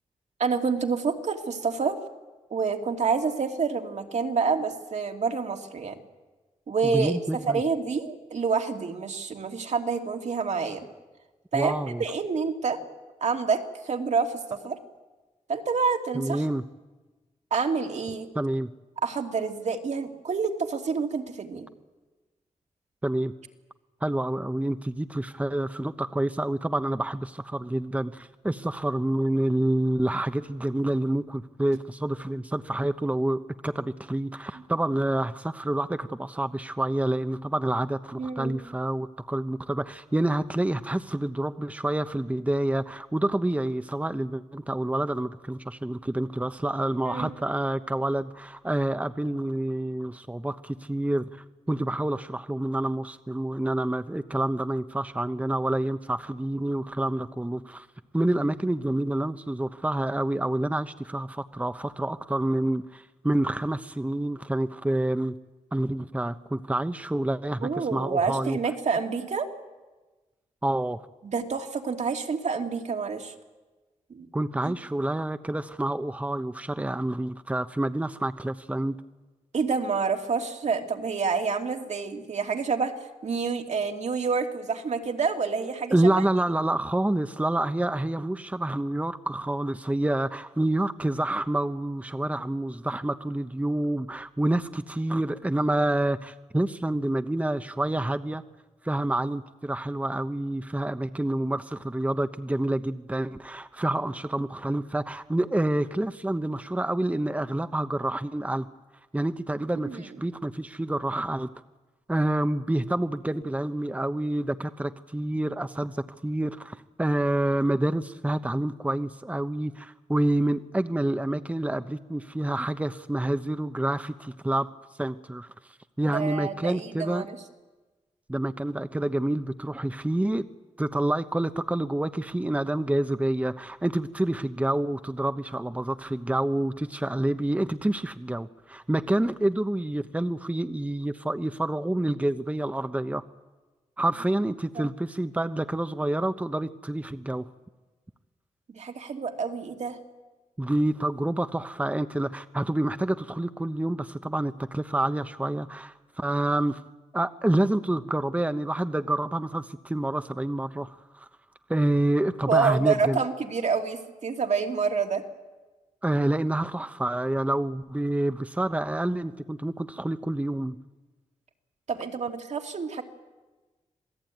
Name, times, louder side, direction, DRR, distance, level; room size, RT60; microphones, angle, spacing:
voice 1, 0.4-2.0 2.5-6.0 6.7-7.2 7.4-10.8 11.5-12.8 13.2-14.8 15.5-16.4 17.5-18.3 19.0-21.7 38.2-38.6 47.1-47.3 67.6-69.5 71.2-73.3 74.1-74.3 74.6-74.7 79.5-82.9 83.2-86.0 109.8-110.0 126.1-127.4 144.7-144.9 148.7-150.0 162.5-165.2 171.9-173.0, right 5 dB, 70° right, 4 dB, 2.8 m, -28 dB
voice 2, 6.8-7.6 11.5-12.0 16.1-16.6 18.3-18.7 23.0-23.3 24.0-57.9 58.1-65.4 65.7-68.6 70.6-71.0 74.3-79.0 85.9-98.4 98.8-108.7 109.1-111.5 112.1-124.7 125.0-125.5 126.0-127.3 128.3-130.5 130.8-143.2 144.0-147.4 150.6-156.8 157.1-161.3 161.7-163.2 166.0-170.7, right 1 dB, 10° right, 10 dB, 1.0 m, -28 dB
27.0 x 18.0 x 9.4 m, 1.2 s
cardioid pair, 65°, 12 cm